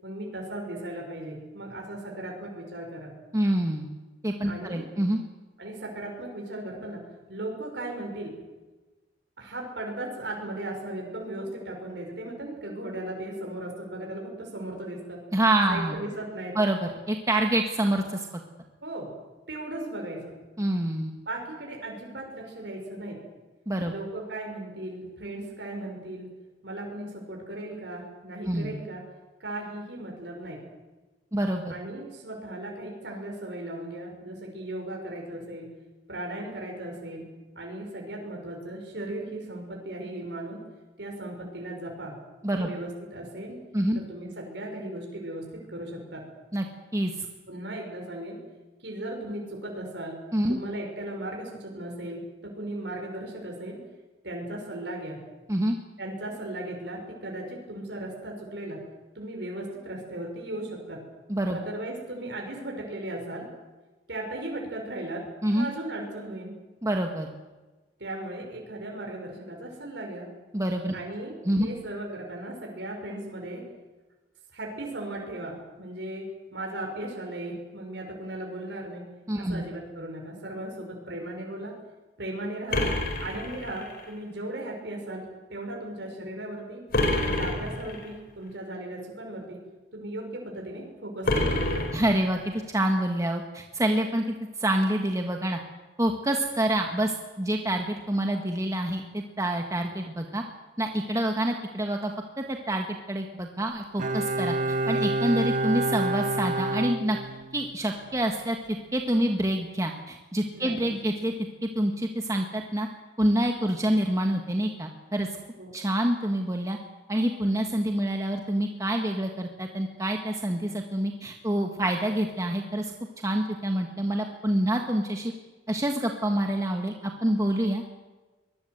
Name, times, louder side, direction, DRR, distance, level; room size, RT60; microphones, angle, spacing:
voice 1, 0.0-3.1 4.5-4.8 5.6-7.0 7.3-8.3 9.4-15.2 15.7-16.6 18.8-19.1 19.5-20.3 21.3-23.2 23.8-26.3 26.6-29.0 29.4-30.6 31.7-35.7 36.1-37.3 37.5-40.6 41.0-42.2 42.5-43.6 43.9-46.2 47.5-48.4 48.8-50.2 50.5-53.8 54.2-55.2 56.0-58.8 59.1-61.0 61.5-63.5 64.1-65.2 65.5-66.5 68.0-70.3 70.9-71.3 71.6-73.6 74.5-76.2 76.5-79.0 79.4-81.7 82.2-82.9 83.2-85.2 85.5-86.8 87.2-89.6 89.9-91.8 110.5-110.7 115.6-115.8, right 1 dB, 65° right, 0 dB, 5.9 m, -37 dB
voice 2, 3.3-3.9 4.2-5.2 15.3-16.0 16.5-18.3 20.6-21.1 23.7-23.9 28.4-28.7 31.3-31.7 42.4-42.7 43.7-44.0 46.5-46.6 46.9-47.2 50.3-50.6 55.5-55.8 61.3-61.6 65.4-65.7 66.8-67.3 70.5-71.0 71.4-71.7 79.3-79.6 91.9-92.4 92.7-95.6 96.0-100.4 100.8-102.1 102.4-107.2 107.5-111.3 111.6-112.9 113.2-115.3 115.7-116.8 117.1-122.9 123.2-125.3 125.7-127.9, right 1 dB, 15° right, 3 dB, 1.6 m, -27 dB
sound 1, 82.7-84.1 86.9-88.1 91.2-92.6, left 1 dB, 55° left, 4.5 m, -27 dB
Bowed string instrument, 104.0-107.7 108.0-108.1, right 2 dB, 45° right, 1.5 m, -28 dB
23.5 x 20.5 x 8.1 m, 1.2 s
head